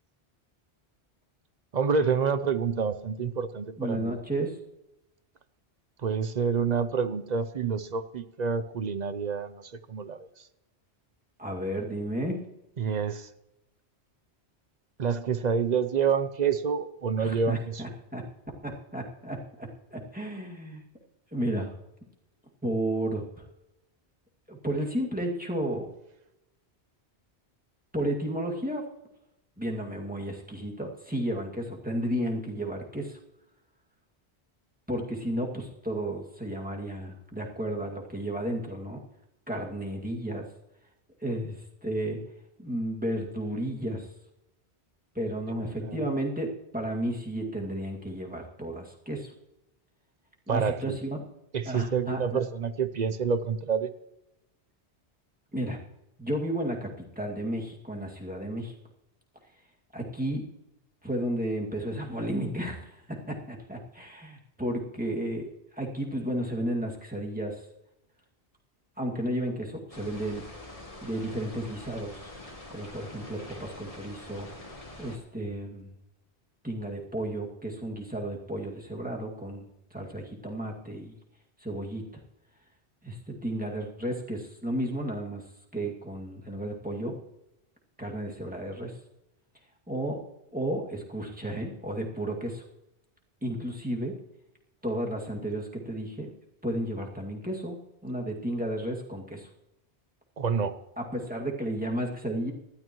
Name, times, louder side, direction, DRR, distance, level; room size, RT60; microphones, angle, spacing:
voice 1, 1.7-4.2 6.0-10.5 12.8-13.3 15.0-17.8 45.8-46.0 50.5-51.0 51.5-53.9 100.4-100.8, right 6 dB, 45° right, 12 dB, 0.6 m, -28 dB
voice 2, 3.8-4.6 11.4-12.4 17.2-18.2 18.6-20.8 21.3-21.8 22.6-23.5 24.5-25.9 27.9-28.8 29.6-33.2 34.9-39.0 39.5-40.5 41.2-42.2 42.6-44.1 45.1-49.3 50.5-51.3 51.7-52.4 55.5-55.8 56.2-58.7 59.9-60.5 61.0-67.7 69.0-70.4 71.0-72.3 72.7-74.7 75.0-75.9 76.6-81.1 81.6-82.0 83.0-85.4 85.7-87.2 88.0-89.0 89.9-90.2 90.5-92.6 93.4-94.2 94.8-96.3 96.6-97.7 98.0-99.5 101.0-102.5, right 1 dB, 10° right, -1 dB, 2.2 m, -33 dB
sound 1, 69.9-75.2, left 2 dB, 30° left, 2.2 m, -45 dB
19.5 x 13.0 x 3.1 m, 0.90 s
omnidirectional pair, 1.1 m